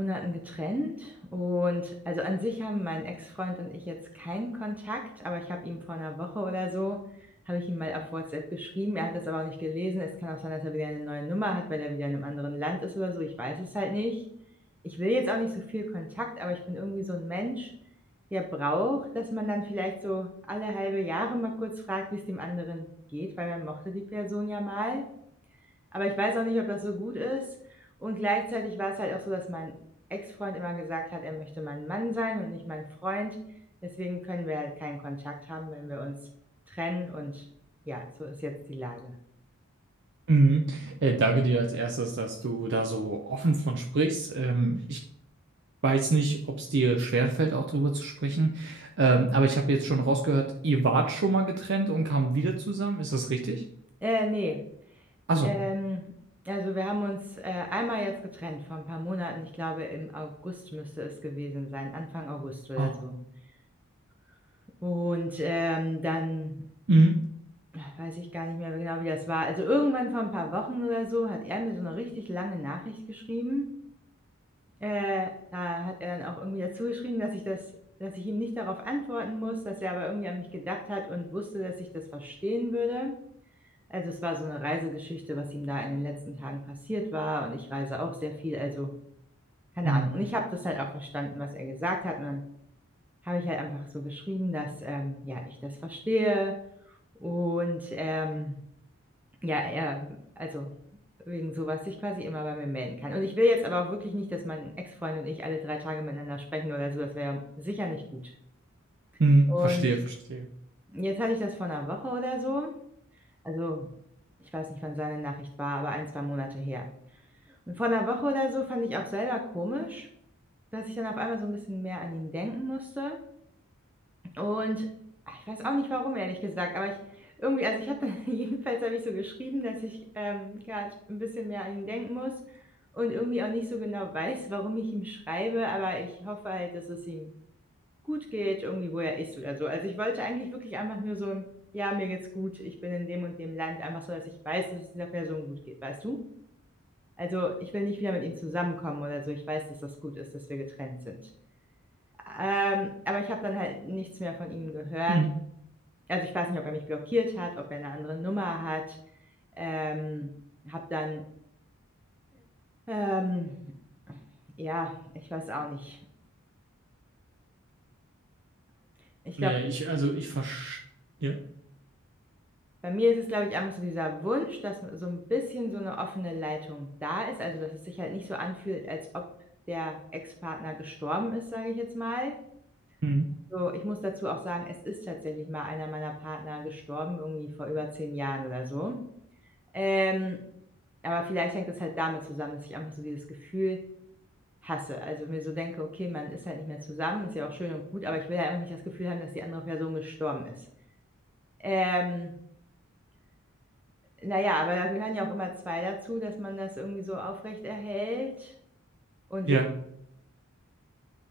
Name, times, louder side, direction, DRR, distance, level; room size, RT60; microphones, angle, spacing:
voice 1, 0.0-14.2 14.8-17.7 18.3-25.1 25.9-29.7 30.1-33.4 33.8-36.1 36.7-37.4 37.9-39.1 54.0-54.6 55.4-56.1 56.4-63.2 64.8-66.6 67.7-73.7 74.8-77.6 78.0-83.1 83.9-88.9 89.8-92.4 93.2-96.6 97.2-98.6 99.4-100.7 101.3-108.3 109.5-109.9 110.9-112.7 113.4-113.9 114.4-116.9 117.7-120.1 120.7-123.2 124.3-124.9 125.3-132.4 132.9-137.3 138.0-141.5 141.7-146.2 147.2-151.2 152.3-155.2 156.1-159.0 159.6-160.3 160.6-161.2 162.9-163.6 164.1-164.2 164.6-166.0 169.2-169.5 172.8-179.3 179.7-182.4 183.5-189.0 189.7-190.4 191.0-193.8 194.6-200.6 201.6-202.4 204.2-208.5 209.3-209.6, left 1 dB, 5° right, 2 dB, 0.6 m, -32 dB
voice 2, 40.3-45.0 45.8-53.6 55.3-55.5 62.8-62.9 66.9-67.2 89.8-90.2 109.2-110.0 110.3-110.5 155.1-155.3 169.4-170.8 171.2-171.4 183.0-183.3 209.4-209.7, right 3 dB, 55° right, 4 dB, 0.5 m, -25 dB
11.0 x 3.7 x 3.3 m, 0.72 s
head